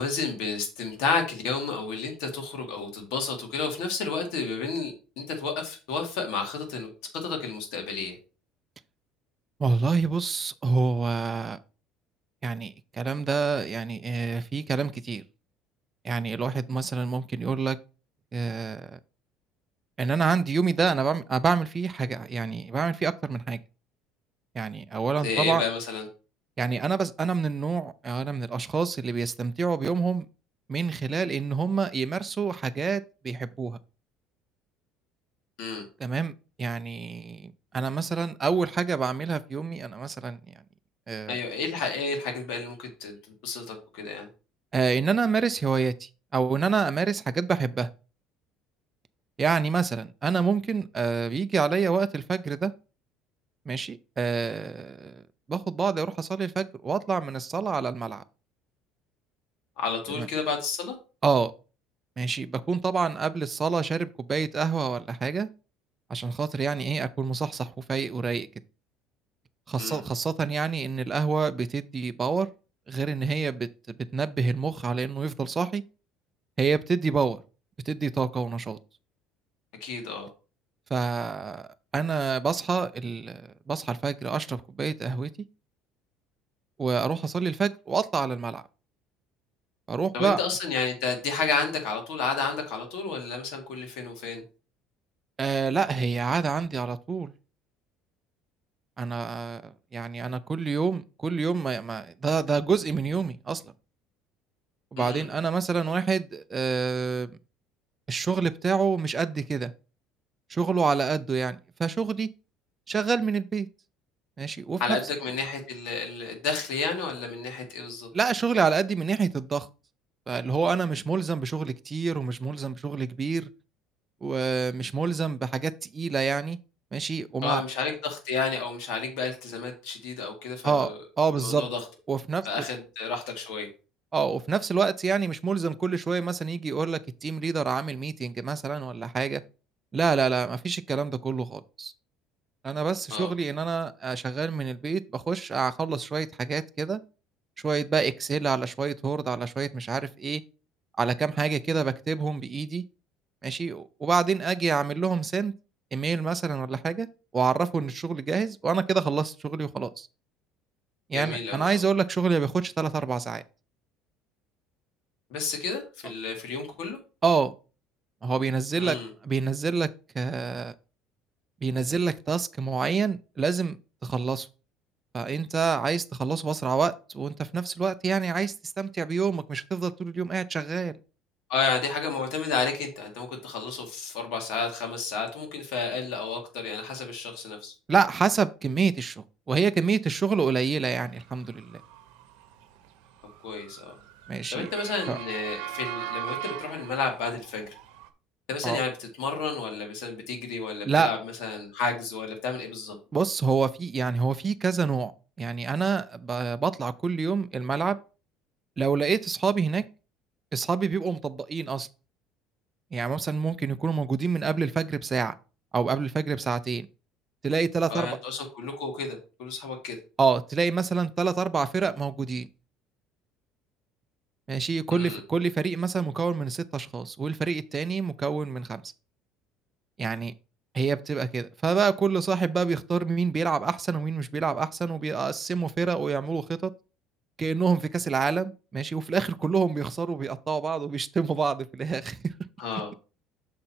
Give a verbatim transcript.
توازن بين استمتاعك اليومي أو اللي أنت تخرج أو تتبسط وكده، وفي نفس الوقت ما بين إن أنت توقّف توفّق مع خطط ال خططك المستقبلية. والله بُص، هو يعني الكلام ده يعني آآ فيه كلام كتير. يعني الواحد مثلًا ممكن يقول لك آآ إن أنا عندي يومي ده أنا باعم أنا باعمل فيه حاجة يعني باعمل فيه أكتر من حاجة. يعني أولًا زي إيه طبعًا بقى مثلًا؟ يعني أنا بس أنا من النوع أو أنا من الأشخاص اللي بيستمتعوا بيومهم من خلال إن هم يمارسوا حاجات بيحبوها. إمم. تمام؟ يعني أنا مثلًا أول حاجة باعملها في يومي أنا مثلًا يعني آآ أيوه، إيه الح إيه الحاجات بقى اللي ممكن ت تبسطك وكده يعني؟ آآ إن أنا أمارس هواياتي، أو إن أنا أمارس حاجات باحبها. يعني مثلًا أنا ممكن آآ بييجي عليَّ وقت الفجر ده ماشي، آآ باخد بعضي أروح أصلّي الفجر وأطلع من الصلاة على الملعب. على طول تمام، كده بعد الصلاة؟ آه، ماشي، باكون طبعًا قبل الصلاة شارب كوباية قهوة والّا حاجة، عشان خاطر يعني إيه أكون مصحصح وفايق ورايق كده. خاصة إمم. خاصةً يعني إن القهوة بتدّي power غير إن هي بت بتنبه المخ على إنه يفضل صاحي، هي بتدّي power بتدّي طاقة ونشاط. أكيد آه. فأنا باصحى ال باصحى الفجر أشرب كوباية قهوتي، وأروح أصلّي الفجر وأطلع على الملعب، أروح طب أنت بقى أصلًا يعني أنت دي حاجة عندك على طول، عادة عندك على طول والّا مثلًا كل فين وفين؟ آآ لأ، هي عادة عندي على طول. أنا آه، يعني أنا كل يوم كل يوم ما ما ده ده جزء من يومي أصلًا. وبعدين إمم. أنا مثلًا واحد آآ الشغل بتاعه مش قد كده، شغله على قدّه يعني، فشغلي شغّال من البيت ماشي، وفي على نفس قدّك من ناحية ال ال الدخل يعني والّا من ناحية إيه بالضبط؟ لأ، شغلي على قدّي من ناحية الضغط، فاللي هو أنا مش مُلزم بشغل كتير ومش مُلزم بشغل كبير، ومش مُلزم بحاجات تقيلة يعني ماشي، آه، ومع مش عليك ضغط يعني أو مش عليك بقى التزامات شديدة أو كده، آه، آه فالموضوع بالضبط، ضاغطك، وفي نفس ال فآخد راحتك شوية. آه، وفي نفس الوقت يعني مش مُلزم كل شوية مثلًا ييجي يقول لك الteam leader عامل meeting مثلًا والّا حاجة، لا، لا، لا، ما فيش الكلام ده كلّه خالص. أنا بس آه. شغلي إن أنا آآ شغّال من البيت، باخُش أخلّص شوية حاجات كده، شوية بقى Excel على شوية Word على شوية مش عارف إيه، على كام حاجة كده باكتبهم بإيدي ماشي، وبعدين آجي أعمل لهم send إيميل مثلًا والّا حاجة وأعرّفه إن الشغل جاهز وأنا كده خلّصت شغلي وخلاص. يعني جميل أنا أوي عايز آه. أقول لك شغلي ما بياخدش تلات، أربع ساعات. بس كده في أ ال في اليوم كله؟ آه. هو بينزّل لك إمم. بينزّل لك بينزّل لك task معيّن لازم تخلّصه. فأنت عايز تخلّصه بأسرع وقت، وأنت في نفس الوقت يعني عايز تستمتع بيومك، مش هتفضل طول اليوم قاعد شغّال. آه، يعني دي حاجة معتمدة عليك أنت، أنت ممكن تخلّصه في أربع ساعات، خمس ساعات، وممكن في أقل أو أكتر يعني حسب الشخص نفسه. لأ، حسب كمية الشغل، وهي كمية الشغل قليلة يعني الحمد لله، طب كويس آه. طب ماشي. أنت مثلًا ف في ال لمّا أنت بتروح الملعب بعد الفجر، أنت مثلًا آه. يعني بتتمرّن والّا مثلًا بتجري والّا لأ، بتلعب مثلًا حجز والّا بتعمل إيه بالضبط؟ بُص هو في يعني هو في كذا نوع، يعني أنا ب باطلع كل يوم الملعب، لو لقيت أصحابي هناك، أصحابي بيبقوا مطبّقين أصلًا. يعني مثلًا ممكن يكونوا موجودين من قبل الفجر بساعة، أو قبل الفجر بساعتين، تلاقي تلات، آه، يعني أربع أنتم أصلًا كلّكم كده، كل أصحابك كده. آه، تلاقي مثلًا تلات، أربع فِرَق موجودين، ماشي، كل ف إمم. كل فريق مثلًا مكوّن من ستة أشخاص، والفريق التاني مكوّن من خمسة، يعني هي بتبقى كده، فبقى كل صاحب بقى بيختار مين بيلعب أحسن ومين مش بيلعب أحسن، وبيقسّموا فِرَق ويعملوا خطط كإنّهم في كاس العالم، ماشي، وفي الآخر كلّهم بيخسروا وبيقطّعوا بعض وبيشتموا بعض في الآخر. آه.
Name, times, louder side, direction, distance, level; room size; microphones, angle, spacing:
voice 1, 0.0-6.9 7.2-8.2 25.2-26.1 35.6-35.9 41.3-43.2 43.4-44.3 59.8-61.0 69.8-70.0 79.8-80.3 90.1-94.4 105.0-105.3 114.8-118.1 127.4-131.0 131.4-131.8 132.4-133.7 143.1-143.3 161.1-161.8 165.3-167.0 168.8-169.1 181.5-187.7 193.4-193.9 194.5-197.7 198.5-202.9 217.9-220.0 224.9-225.2 242.6-242.9, left 4 dB, 75° left, 1.9 m, -31 dB
voice 2, 9.6-11.6 12.4-15.2 16.0-17.8 18.3-18.9 20.0-23.6 24.5-25.6 26.6-30.3 30.7-33.8 36.0-36.3 36.6-40.4 41.1-41.4 44.7-47.9 49.4-52.7 53.7-55.2 55.5-58.2 60.1-60.3 61.2-61.5 62.2-65.5 66.1-68.5 69.7-72.5 72.9-73.7 74.1-75.8 76.6-77.4 77.9-78.8 80.9-81.7 81.9-83.4 83.7-85.3 86.8-88.6 89.9-90.4 95.4-97.3 99.0-103.6 104.9-107.3 108.1-109.7 110.5-112.3 112.9-113.7 114.4-115.0 118.1-119.7 120.3-123.5 124.2-126.6 126.9-127.6 130.6-131.7 132.1-132.5 134.1-139.4 139.9-141.9 142.6-147.0 147.6-150.4 151.0-152.8 153.4-155.5 155.9-157.1 157.3-160.1 161.1-163.4 167.2-167.5 168.2-169.0 169.2-170.7 171.6-174.5 175.1-181.0 187.9-191.8 194.3-194.7 195.1-195.2 198.6-198.8 200.8-201.1 203.1-205.1 205.4-208.0 208.8-209.9 210.5-211.9 212.9-215.3 215.7-216.9 217.4-218.2 220.2-222.5 224.5-228.8 230.0-230.3 230.7-236.7 237.4-242.3, right 5 dB, 20° right, 0.4 m, -27 dB
Motor vehicle (road) / Siren, 190.8-198.1, right 14 dB, 85° right, 0.8 m, -40 dB
6.6 x 4.3 x 4.3 m
cardioid pair, 155°, 0 cm